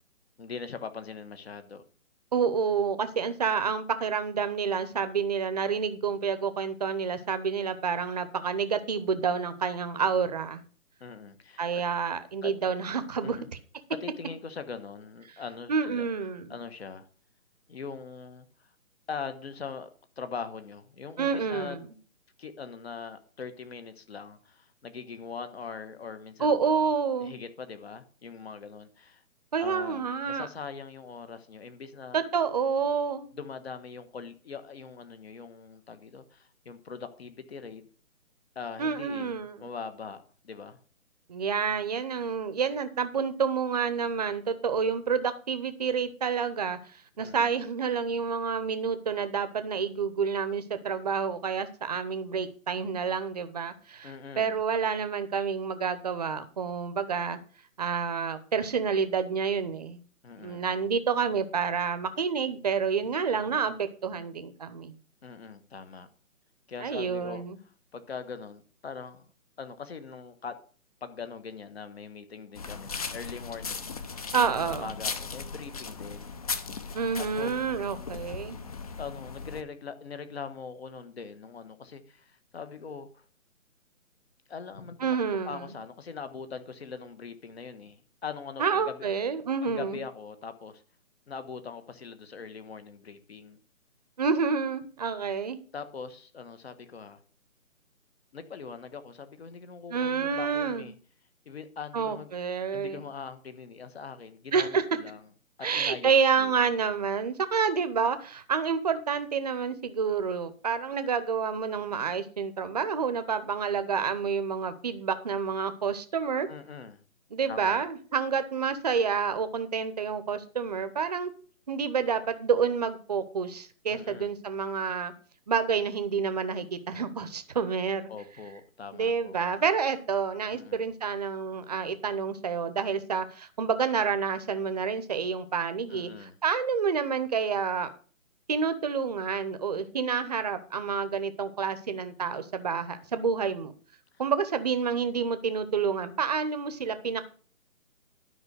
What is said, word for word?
Hindi na siya papansinin masyado. Oo, kasi ang sa ang pakiramdam nila sabi nila narinig kong pinagkukuwentuhan nila sabi nila parang napaka-negatibo daw ng kanyang aura. Mm, at Kaya at hindi daw mm, nakakabuti. pati tingin ko sa gano'n ano siya Mm. ano siya, yung, ah, dun sa trabaho niyo, yung imbes na Mm. ki ano na thirty minutes lang, nagiging one hour or minsan Oo. higit pa 'di ba, yung mga gano'n. Kaya Ah, nga. nasasayang yung oras niyo imbes na Totoo. dumadami yung call ya yung ano niyo, yung tawag dito, yung productivity rate, ah, hindi, eh, Mm. mababa, 'di ba? Ya yan ang yan ang napunto mo nga naman, totoo yung productivity rate talaga, Mm. nasayang na lang yung mga minuto na dapat naigugol namin sa trabaho o kaya sa aming break time na lang 'di ba? Mm. Pero wala naman kaming magagawa kumbaga, ah, personalidad niya yun, eh. Mm. Nandito kami para makinig pero yun nga lang naapektuhan din kami. Mm, tama. Kaya sabi ko, Ayun. pagka gano'n parang ano kasi nung kat 'pag ano ganyan na may meeting din kami ng early morning, ng Oo. umaga may briefing din. Tapos Mhm, okey. ano nagreregla nireklamo ako nun din nung ano kasi sabi ko alangan tumakbo pa ako sa Mhm. ano kasi naabutan ko sila nung briefing na yun, eh. Ah, nung ano Ah, panggabi okey, panggabi mhm. ako tapos naabutan ko pa sila dun sa early morning briefing. Mhm, okey. Tapos ano sabi ko, ah nagpaliwanag ako sabi ko, "Hindi ko naman kukunin yung vacuum, eh, Hmm. ibi ah, hindi naman hindi ko naman Okey. aangkinin, eh, ang sa akin ginamit ko lang at inayos Kaya nga ko." naman, tsaka 'di ba, ang importante naman siguro parang nagagawa mo ng maayos yung trabaho, napapangalagaan mo yung mga feedback ng mga customer, Mm, 'di tama. ba? Hangga't masaya o kuntento yung customer parang hindi ba dapat doon mag-focus kaysa Mm. dun sa mga bagay na hindi naman nakikita ng customer, Opo, tama 'di po. ba? Pero eto, nais ko Mm. rin sanang, ah, itanong sa'yo dahil sa kumbaga naranasan mo na rin sa iyong panig, eh. Mm. Paano mo naman kaya tinutulungan o hinaharap ang mga ganitong klase ng tao sa baha sa buhay mo? Kumbaga sabihin mang hindi mo tinutulungan, paano mo sila pinak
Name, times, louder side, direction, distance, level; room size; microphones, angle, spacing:
voice 1, 0.4-1.8 11.0-11.8 12.4-12.5 13.2-13.5 14.0-16.0 16.5-17.1 17.7-18.7 19.1-19.9 20.2-21.8 22.4-26.6 27.2-29.2 29.6-32.2 33.3-37.8 38.5-40.8 47.2-47.5 54.0-54.6 60.2-60.7 65.2-66.1 66.7-67.4 67.9-69.3 69.6-70.6 71.0-76.4 77.2-77.8 79.0-83.2 84.5-85.2 85.4-89.1 89.6-90.8 91.3-93.6 95.7-97.2 98.3-100.9 101.4-102.3 102.7-105.2 105.6-106.5 116.5-117.0 117.5-117.8 123.9-124.3 128.1-129.4 130.5-130.8 135.9-136.4, left 5 dB, 50° left, 1.4 m, -42 dB
voice 2, 2.3-10.6 11.6-13.4 15.7-16.6 21.2-21.8 26.4-27.3 29.5-30.5 32.1-33.3 38.8-39.7 41.3-57.4 57.8-60.0 60.4-64.9 66.8-67.6 74.3-75.0 76.9-78.6 85.0-85.7 88.6-90.0 94.2-95.6 99.9-100.9 101.9-103.0 104.5-104.8 105.6-116.5 117.3-121.3 121.7-125.1 125.5-128.1 128.9-137.9 138.5-143.7 144.2-147.2, right 6 dB, 30° right, 0.8 m, -29 dB
sound 1, 72.5-79.6, left 5 dB, 25° left, 0.7 m, -37 dB
11.5 x 5.5 x 6.5 m
figure-of-eight pair, 150°, 41 cm